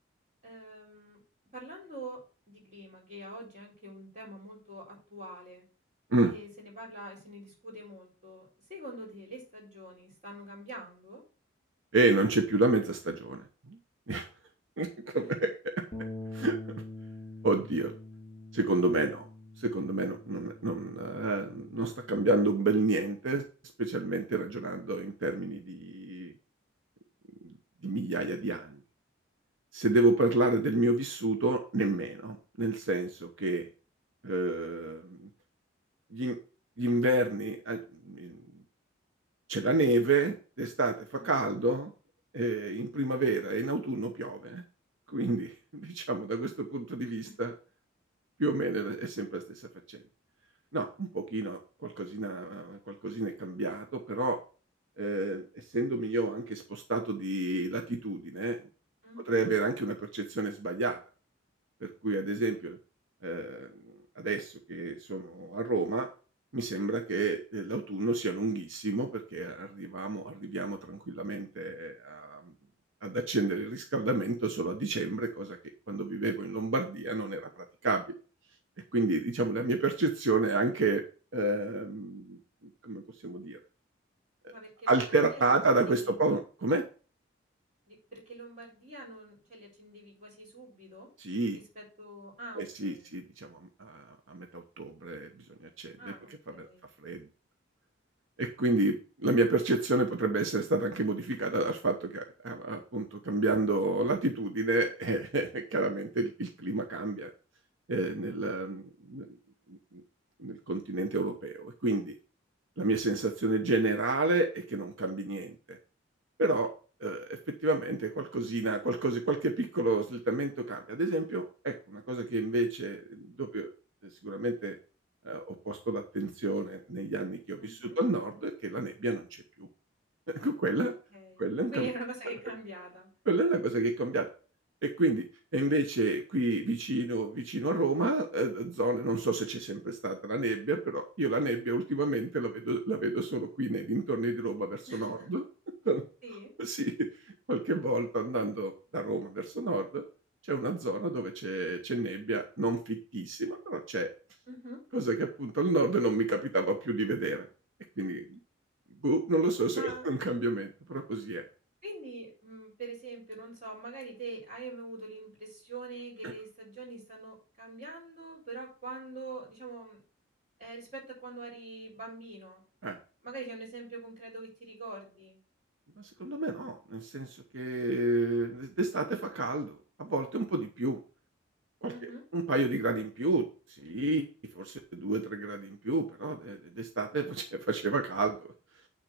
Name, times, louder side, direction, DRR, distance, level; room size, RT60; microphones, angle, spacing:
voice 1, 0.4-1.2 1.5-2.2 2.5-5.6 6.3-11.2 15.2-15.3 41.1-41.5 47.0-47.3 59.0-59.5 84.5-85.5 85.8-86.4 87.9-91.1 91.5-93.1 96.0-96.9 127.6-128.0 130.8-131.4 131.7-133.1 144.9-145.3 146.2-146.5 154.5-154.8 159.7-160.1 161.8-170.0 170.6-172.6 173.2-175.4 181.9-182.2, right 2 dB, 35° right, -2 dB, 3.9 m, -44 dB
voice 2, 11.9-13.8 14.1-14.3 14.8-14.9 15.1-15.3 16.3-16.6 17.4-17.9 18.5-19.3 19.6-23.4 23.8-26.3 27.4-27.5 27.8-28.8 29.7-33.7 34.2-35.3 36.1-36.4 36.8-38.4 39.5-41.9 42.3-44.6 45.1-47.5 48.4-50.0 50.7-54.4 55.0-58.6 59.3-61.0 61.8-62.8 63.2-63.7 64.2-66.1 66.5-72.5 73.0-75.6 75.9-78.0 78.9-81.0 81.3-82.4 82.8-83.6 84.9-86.8 91.2-91.6 92.6-95.3 95.6-95.9 96.5-96.7 97.0-97.3 98.4-107.3 107.9-109.3 109.7-109.8 110.4-112.2 112.8-115.8 116.4-116.7 117.0-123.7 124.2-124.8 125.2-129.7 130.3-130.9 131.4-131.9 133.3-134.3 134.8-135.3 135.5-145.4 145.8-146.0 146.6-147.1 147.5-150.1 150.5-154.1 154.9-157.5 158.0-158.4 159.0-161.4 172.8-173.0 176.0-181.0 181.8-183.5 183.8-184.3 184.5-188.4, right 2 dB, 80° right, 4 dB, 0.9 m, -30 dB
Bass guitar, 15.9-22.2, left 2 dB, 25° left, 2.5 m, -45 dB
9.0 x 4.2 x 6.5 m, 0.37 s
head